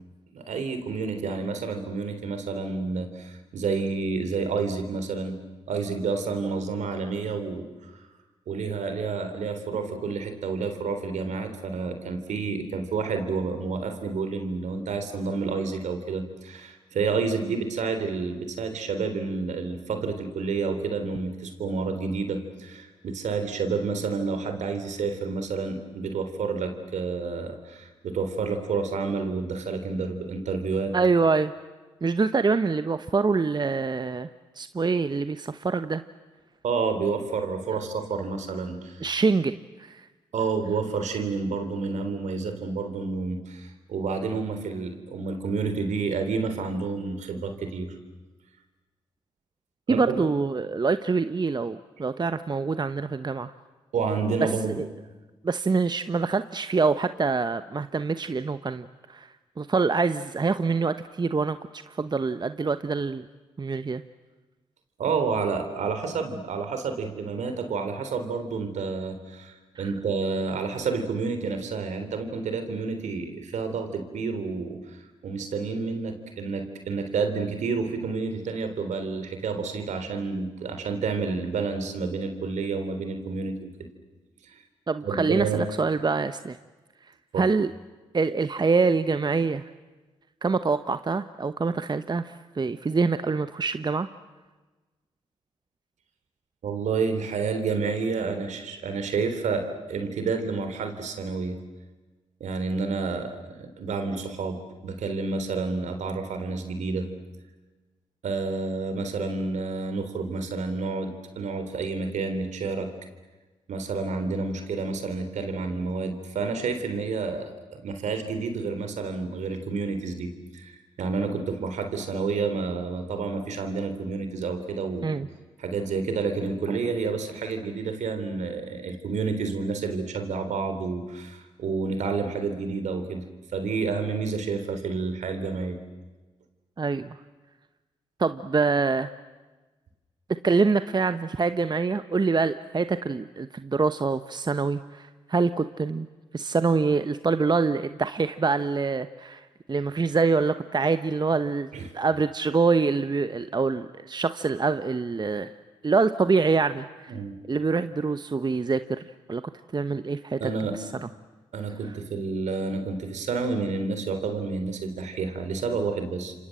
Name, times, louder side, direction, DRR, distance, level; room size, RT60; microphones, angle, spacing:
voice 1, 0.3-5.4 5.7-7.9 8.5-30.9 36.6-39.0 40.3-47.9 49.9-50.2 53.9-54.8 65.0-83.9 84.4-84.6 85.0-85.7 87.3-87.5 96.6-101.6 102.4-107.1 108.2-112.9 113.7-125.1 125.6-133.2 133.5-135.8 151.7-151.9 157.1-157.4 160.4-160.8 161.5-166.3, right 4 dB, 70° right, 8 dB, 3.5 m, -29 dB
voice 2, 30.9-31.5 32.0-34.3 34.6-36.0 37.7-37.8 39.0-40.1 49.9-53.5 54.7-54.9 55.4-63.2 63.6-64.0 69.8-69.9 84.9-86.6 87.4-87.7 88.1-89.6 90.4-94.1 125.0-125.3 136.8-137.2 138.2-139.1 140.4-146.1 146.3-151.7 151.9-155.5 155.8-157.2 157.5-159.0 159.3-159.4 159.7-160.4, right 4 dB, 35° right, 11 dB, 1.0 m, -25 dB
29.0 x 25.5 x 7.7 m, 1.2 s
hypercardioid pair, 40°, 13 cm